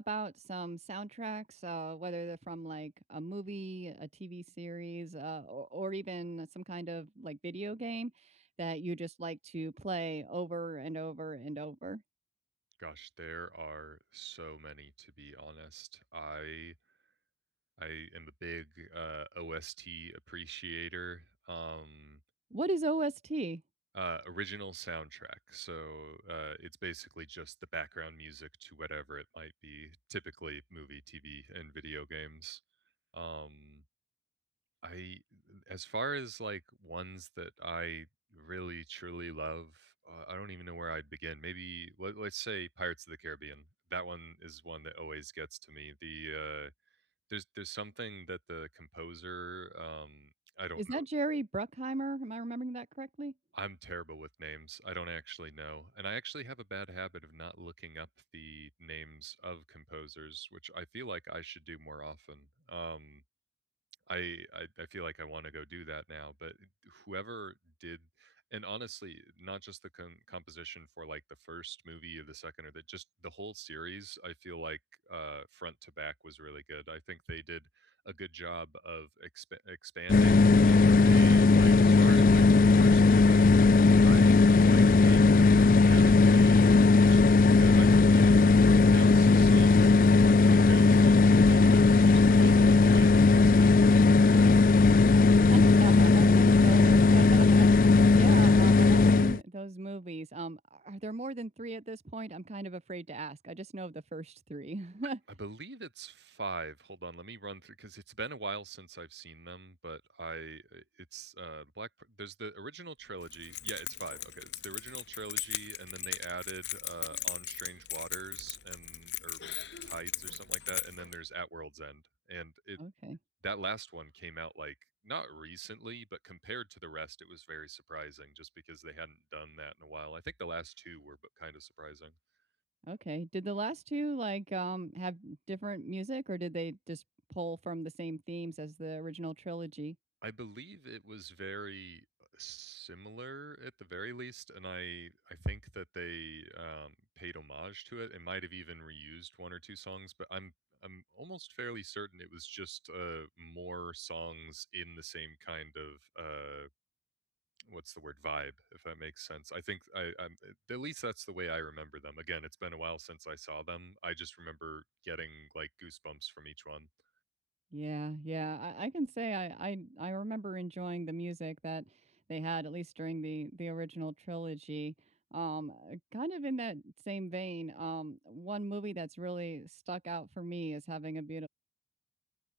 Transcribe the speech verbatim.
about some soundtracks, uh, whether they're from, like, a movie, a T V series, uh, or or even some kind of, like, video game that you just like to play over and over and over? Gosh, there are so many, to be honest. I I am a big, uh, O-S-T appreciator, um What is O-S-T? Uh, original soundtrack. So, uh, it's basically just the background music to whatever it might be, typically movie, T V, and video games. Um, I as far as, like, ones that I really truly love, uh, I don't even know where I'd begin. Maybe let let's say Pirates of the Caribbean. That one is one that always gets to me. The, uh there's there's something that the composer, um I don't Is know. that Jerry Bruckheimer? Am I remembering that correctly? I'm terrible with names. I don't actually know. And I actually have a bad habit of not looking up the names of composers, which I feel like I should do more often. Um, I I I feel like I wanna go do that now, but whoever did and honestly, not just the com composition for, like, the first movie or the second or the just the whole series, I feel like, uh, front to back was really good. I think they did a good job of expa expanding the like, as far as, like, composers go, I like Yeah, those movies, um, are there more than three at this point? I'm kind of afraid to ask. I just know the first three. I believe it's five. Hold on, let me run through 'cause it's been a while since I've seen them, but I i it's, uh, Black P there's the original trilogy yeah, it's five, okay, it's the original trilogy, and then they added, uh, On Strange Waters and or Tides or something like that, and then there's At World's End, and it Okay. that last one came out, like, not recently, but compared to the rest, it was very surprising just because they hadn't done that in a while. I think the last two were b kinda surprising. Okay. Did the last two, like, um, have different music, or did they just pull from the same themes as the original trilogy? I believe it was very, uh, similar at the very least, and I I think that they, um, paid homage to it and might have even reused one or two songs, but I'm I'm almost fairly certain it was just, uh, more songs in the same kind of, uh what's the word? Vibe, if that makes sense. I think I I'm at least that's the way I remember them. Again, it's been a while since I saw them. I just remember getting, like, goosebumps from each one. Yeah, yeah. I I can say I I I remember enjoying the music that they had, at least during the the original trilogy. Um, uh, kind of in that same vein, um, one movie that's really stuck out for me as having a beauti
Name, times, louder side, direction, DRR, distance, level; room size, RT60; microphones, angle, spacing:
voice 1, 0.0-12.0 22.5-23.6 50.8-53.3 95.5-105.2 122.8-123.2 132.9-137.0 137.3-140.0 167.7-172.0 172.3-174.9 175.3-181.5, right 2 dB, 40° right, 0.8 m, -38 dB
voice 2, 12.8-16.7 17.8-22.2 23.9-32.6 33.1-33.8 34.8-38.1 38.3-43.6 43.9-46.7 47.3-51.0 53.5-58.1 58.3-63.2 64.1-67.5 67.8-71.2 71.5-74.8 75.1-86.7 87.0-87.2 87.6-94.5 94.9-95.0 105.4-111.9 112.2-119.4 119.8-122.0 122.3-122.8 123.4-124.7 125.0-132.1 140.2-142.0 142.3-150.5 150.8-156.7 157.6-166.9, right 3 dB, 80° right, 5.7 m, -43 dB
Vending Machines - Coffee Machine Hum, 80.1-99.4, left 3 dB, 50° left, 0.4 m, -19 dB
Keys jangling, 113.2-121.2, left 13 dB, 90° left, 5.8 m, -39 dB
open air
head